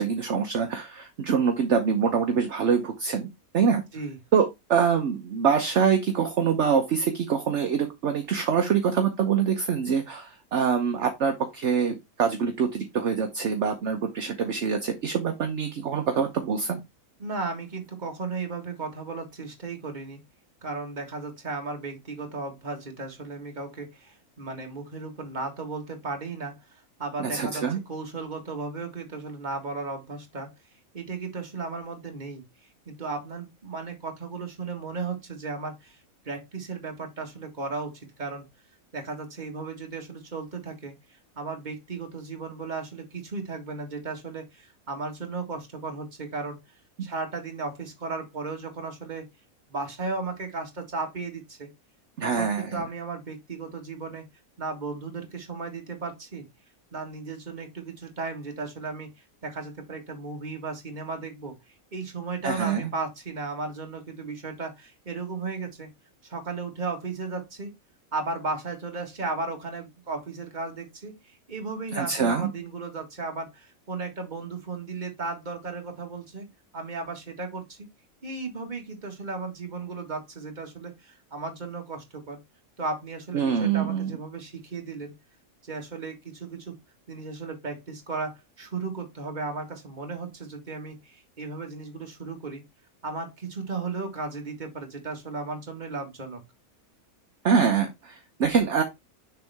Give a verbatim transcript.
কিন্তু সমস্যার জন্য কিন্তু আপনি মোটামুটি বেশ ভালোই ভুগছেন। তাই না? জি। তো আম বাসায় কি কখনো বা অফিসে কি কখনো এরকম মানে একটু সরাসরি কথাবার্তা বলে দেখছেন যে আম আপনার পক্ষে কাজগুলো একটু অতিরিক্ত হয়ে যাচ্ছে বা আপনার উপর প্রেশারটা বেশি হয়ে যাচ্ছে। এসব ব্যাপার নিয়ে কি কখনো কথাবার্তা বলছেন? না, আমি কিন্তু কখনো এভাবে কথা বলার চেষ্টাই করিনি। কারণ দেখা যাচ্ছে আমার ব্যক্তিগত অভ্যাস যেটা আসলে আমি কাউকে মানে মুখের উপর না তো বলতে পারিই না। আবার আচ্ছা, দেখা আচ্ছা। যাচ্ছে কৌশলগতভাবেও কিন্তু আসলে না বলার অভ্যাসটা, এটা কিন্তু আসলে আমার মধ্যে নেই। কিন্তু আপনার মানে কথাগুলো শুনে মনে হচ্ছে যে আমার প্র্যাকটিসের ব্যাপারটা আসলে করা উচিত। কারণ দেখা যাচ্ছে এইভাবে যদি আসলে চলতে থাকে, আমার ব্যক্তিগত জীবন বলে আসলে কিছুই থাকবে না। যেটা আসলে আমার জন্যও কষ্টকর হচ্ছে। কারণ সারাটা দিন অফিস করার পরেও যখন আসলে বাসায়ও আমাকে কাজটা চাপিয়ে দিচ্ছে, তখন কিন্তু হ্যাঁ। আমি আমার ব্যক্তিগত জীবনে না বন্ধুদেরকে সময় দিতে পারছি, না নিজের জন্য একটু কিছু টাইম যেটা আসলে আমি দেখা যেতে পারে একটা মুভি বা সিনেমা দেখবো, এই হ্যাঁ, সময়টাও না হ্যাঁ। আমি পাচ্ছি না। আমার জন্য কিন্তু বিষয়টা এরকম হয়ে গেছে, সকালে উঠে অফিসে যাচ্ছি, আবার বাসায় চলে আসছি, আবার ওখানে অফিসের কাজ দেখছি। এভাবেই না আচ্ছা। আসলে আমার দিনগুলো যাচ্ছে। আবার কোনো একটা বন্ধু ফোন দিলে তার দরকারের কথা বলছে, আমি আবার সেটা করছি। এইভাবেই কিন্তু আসলে আমার জীবনগুলো যাচ্ছে, যেটা আসলে আমার জন্য কষ্টকর। তো আপনি আসলে বিষয়টা আমাকে হুম। যেভাবে শিখিয়ে দিলেন যে আসলে কিছু, কিছু জিনিস আসলে প্র্যাকটিস করা শুরু করতে হবে। আমার কাছে মনে হচ্ছে যদি আমি এভাবে জিনিসগুলো শুরু করি, আমার কিছুটা হলেও কাজে দিতে পারে, যেটা আসলে আমার জন্যই লাভজনক। হ্যাঁ, দেখেন আ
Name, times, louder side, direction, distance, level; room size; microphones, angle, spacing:
voice 1, 0.0-3.3 3.5-3.8 4.3-16.8 27.2-27.8 47.0-47.1 52.2-52.7 62.4-62.9 71.9-72.5 83.3-84.1 97.4-98.8, right 6 dB, 55° right, 1.1 m, -25 dB
voice 2, 17.2-20.2 20.6-30.5 30.9-32.4 32.8-36.0 36.2-38.5 38.9-46.6 47.0-49.3 49.7-51.7 52.2-54.3 54.6-56.4 56.9-59.1 59.4-61.5 61.9-65.9 66.2-67.7 68.1-77.9 78.2-82.4 82.8-85.1 85.6-86.7 87.1-92.6 93.0-96.4, right 3 dB, 30° right, 1.8 m, -35 dB
6.7 x 4.6 x 3.4 m
omnidirectional pair, 1.5 m